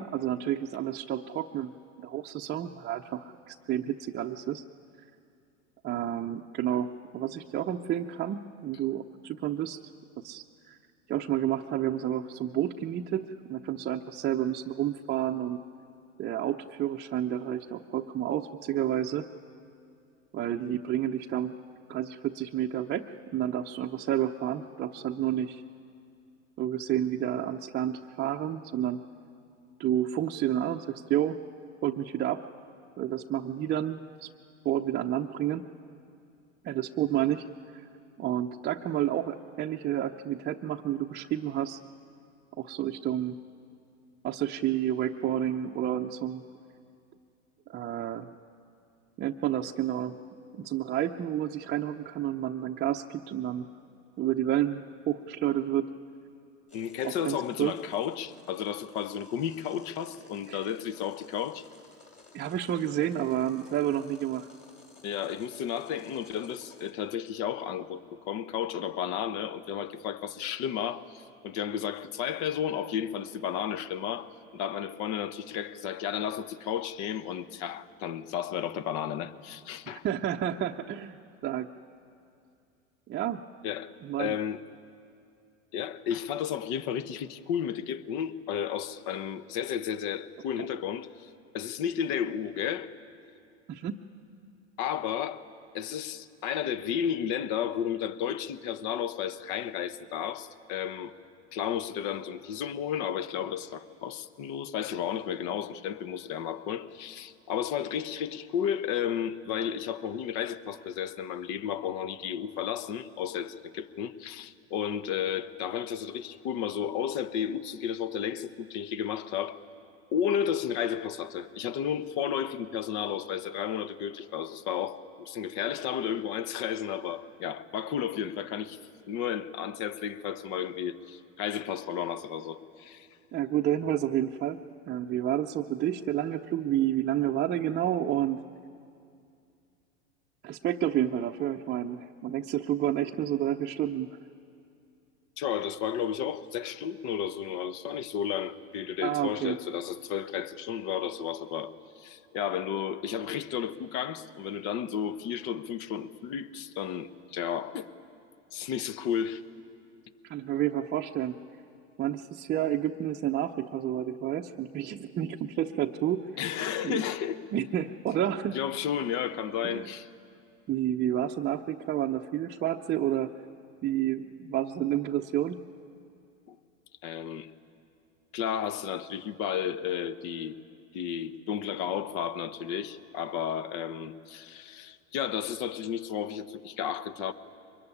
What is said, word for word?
Also natürlich ist alles staubtrocken in der Hochsaison, weil einfach extrem hitzig alles ist. Ähm, genau, was ich dir auch empfehlen kann, wenn du auf Zypern bist, was ich auch schon mal gemacht habe, wir haben uns einfach so ein Boot gemietet und dann kannst du einfach selber ein bisschen rumfahren und der Autoführerschein, der reicht auch vollkommen aus, witzigerweise, weil die bringen dich dann dreißig, vierzig Meter weg und dann darfst du einfach selber fahren, du darfst halt nur nicht so gesehen wieder ans Land fahren, sondern du funkst sie dann an und sagst, jo, holt mich wieder ab, weil das machen die dann, das Boot wieder an Land bringen, äh, das Boot meine ich. Und da kann man auch ähnliche Aktivitäten machen, wie du beschrieben hast, auch so Richtung Wasserski, Wakeboarding oder so ein, äh, nennt man das genau, so ein Reifen, wo man sich reinhocken kann und man dann Gas gibt und dann über die Wellen hochgeschleudert wird. Hm, kennst du das auch mit so einer Couch? Also, dass du quasi so eine Gummicouch hast und da setzt du dich so auf die Couch? Ja, habe ich schon mal gesehen, aber selber noch nie gemacht. Ja, ich musste nachdenken und wir haben das äh, tatsächlich auch angeboten bekommen, Couch oder Banane. Und wir haben halt gefragt, was ist schlimmer? Und die haben gesagt, für zwei Personen auf jeden Fall ist die Banane schlimmer. Und da hat meine Freundin natürlich direkt gesagt, ja, dann lass uns die Couch nehmen. Und ja, dann saßen wir halt auf der Banane, ne? Stark. Ja. Ja, ähm, ja, ich fand das auf jeden Fall richtig, richtig cool mit Ägypten, äh, aus einem sehr, sehr, sehr, sehr coolen Hintergrund. Es ist nicht in der E U, gell? Mhm. Aber es ist einer der wenigen Länder, wo du mit deinem deutschen Personalausweis reinreisen darfst. Ähm, klar musst du dir dann so ein Visum holen, aber ich glaube, das war kostenlos. Weiß ich aber auch nicht mehr genau, so ein Stempel musst du dir einmal abholen. Aber es war halt richtig, richtig cool, ähm, weil ich habe noch nie einen Reisepass besessen in meinem Leben, habe auch noch nie die E U verlassen, außer jetzt in Ägypten. Und äh, da fand ich das halt richtig cool, mal so außerhalb der E U zu gehen. Das war auch der längste Flug, den ich je gemacht habe, ohne dass ich einen Reisepass hatte. Ich hatte nur einen vorläufigen Personalausweis, der drei Monate gültig war. Also es war auch ein bisschen gefährlich, damit irgendwo einzureisen, aber ja, war cool auf jeden Fall. Kann ich nur ans Herz legen, falls du mal irgendwie Reisepass verloren hast oder so. Ja, guter Hinweis auf jeden Fall. Wie war das so für dich, der lange Flug? Wie, wie lange war der genau? Und Respekt auf jeden Fall dafür. Ich meine, mein nächster Flug waren echt nur so drei, vier Stunden. Tja, das war glaube ich auch sechs Stunden oder so nur. Also es war nicht so lang, wie du dir jetzt ah, vorstellst, okay. Dass es zwölf, dreizehn Stunden war oder sowas. Aber ja, wenn du, ich habe richtig tolle Flugangst und wenn du dann so vier Stunden, fünf Stunden fliegst, dann, ja, ist nicht so cool. Kann ich mir auf jeden Fall vorstellen. Ich meine, das ist ja, Ägypten ist ja in Afrika, soweit ich weiß, wenn ich mich jetzt nicht komplett vertue. Oder? Ich glaube schon, ja, kann sein. Wie, wie war es in Afrika? Waren da viele Schwarze oder wie war es eine Impression? Ähm, klar hast du natürlich überall äh, die, die dunklere Hautfarbe natürlich, aber ähm, ja, das ist natürlich nichts, worauf ich jetzt wirklich geachtet habe.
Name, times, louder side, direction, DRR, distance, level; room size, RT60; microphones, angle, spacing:
voice 1, 0.0-1.7 2.0-4.6 5.8-9.8 10.2-10.8 11.1-15.6 16.2-19.2 20.3-21.5 21.9-25.6 26.6-29.0 29.8-31.4 31.8-32.5 33.0-34.3 34.6-35.7 36.6-37.4 37.7-37.8 38.2-41.8 42.6-43.4 44.2-46.4 47.7-48.3 49.2-50.1 50.5-53.6 54.2-55.9 57.0-57.8 60.5-60.6 62.3-64.5 79.9-81.2 81.4-81.7 83.1-83.4 84.0-84.4 90.6-90.7 93.7-94.0 133.3-138.4 140.4-144.2 149.0-149.6 160.2-161.4 162.0-166.3 166.8-167.0 167.5-168.6 169.6-169.9 170.7-173.4 173.8-175.6, right 11 dB, 30° right, 0 dB, 0.7 m, -30 dB
voice 2, 56.7-61.7 65.0-68.0 68.3-80.0 83.6-83.9 84.2-84.6 85.7-92.9 94.8-95.4 95.7-101.1 101.5-119.6 120.1-128.8 129.1-133.1 145.4-157.9 158.5-159.4 166.4-167.4 168.5-170.1 176.5-176.6 177.0-177.5 178.3-180.6 180.9-187.3, left 9 dB, 50° left, 14 dB, 1.1 m, -33 dB
sound 1, 56.7-66.9, left 3 dB, 20° left, 3.5 m, -56 dB
24.0 x 21.5 x 9.9 m, 2.4 s
hypercardioid pair, 100°, 37 cm